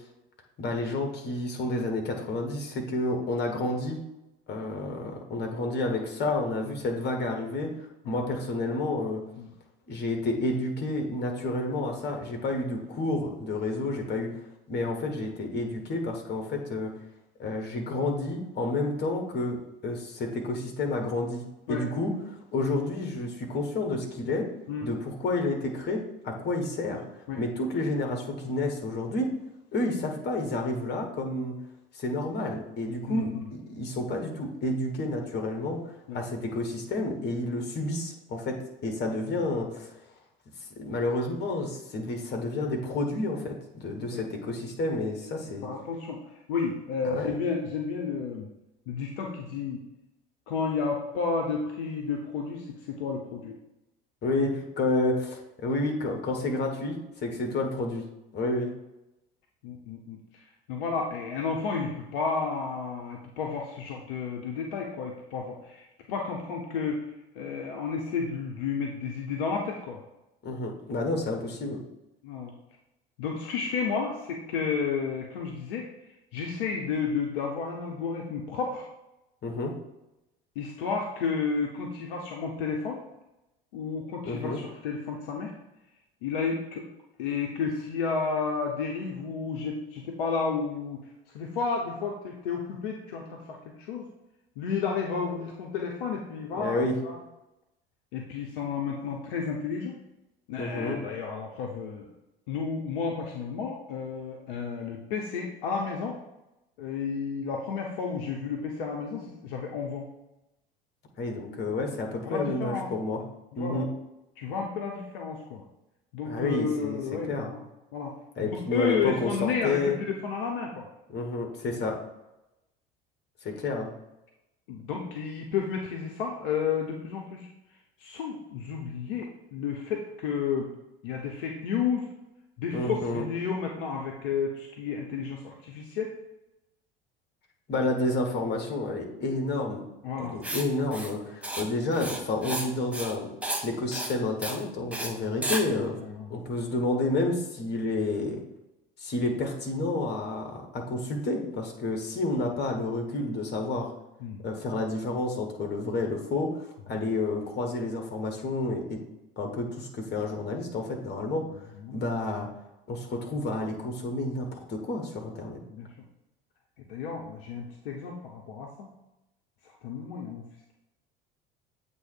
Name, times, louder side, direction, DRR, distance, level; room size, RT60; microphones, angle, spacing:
voice 1, 0.6-4.0 4.5-7.7 8.1-9.2 9.9-14.3 14.7-16.9 17.4-19.6 19.8-21.4 21.7-24.5 24.8-27.0 27.4-29.3 29.7-31.5 31.9-35.8 36.1-38.5 38.8-39.9 40.8-45.7 47.1-47.3 54.2-56.9 57.2-58.0 58.3-58.7 70.4-71.8 79.4-79.7 84.2-84.6 96.5-96.9 100.6-101.0 111.2-113.2 113.5-113.9 116.2-117.5 118.4-120.0 121.1-121.9 123.4-123.9 132.7-133.2 137.7-139.8 140.2-143.3 143.6-145.9 146.3-148.4 149.0-153.9 154.4-156.5 156.9-159.0 159.4-161.4 161.9-162.5 162.9-165.6, left 2 dB, 35° left, 2 dB, 1.4 m, -30 dB
voice 2, 33.0-33.4 36.1-36.2 44.1-44.2 45.6-46.2 46.5-48.5 48.9-49.8 50.5-53.6 59.6-67.0 67.3-70.0 72.2-72.5 73.2-75.9 76.3-78.9 80.6-83.0 83.7-85.5 86.2-86.8 87.2-91.0 91.3-94.0 94.6-97.2 98.1-100.0 100.5-102.1 102.5-106.1 106.8-110.1 112.2-112.9 113.5-113.9 114.4-115.6 116.1-117.6 117.9-118.1 118.4-120.9 124.7-127.5 128.0-130.7 131.0-132.1 132.6-136.1 140.0-140.4 146.0-146.3 154.2-154.5 156.9-157.0 161.8-162.0 165.7-165.9 166.9-168.9 169.6-170.4, left 5 dB, 65° left, 0 dB, 0.8 m, -32 dB
Writing, 140.4-140.6 140.9-141.1 141.4-141.6 141.9-142.7 142.9-143.2 143.4-143.6 143.9-144.1 144.4-144.6 144.9-145.1 145.4-145.6, right 1 dB, 5° right, 0.8 m, -32 dB
7.9 x 3.1 x 4.5 m, 0.93 s
figure-of-eight pair, 65°, 29 cm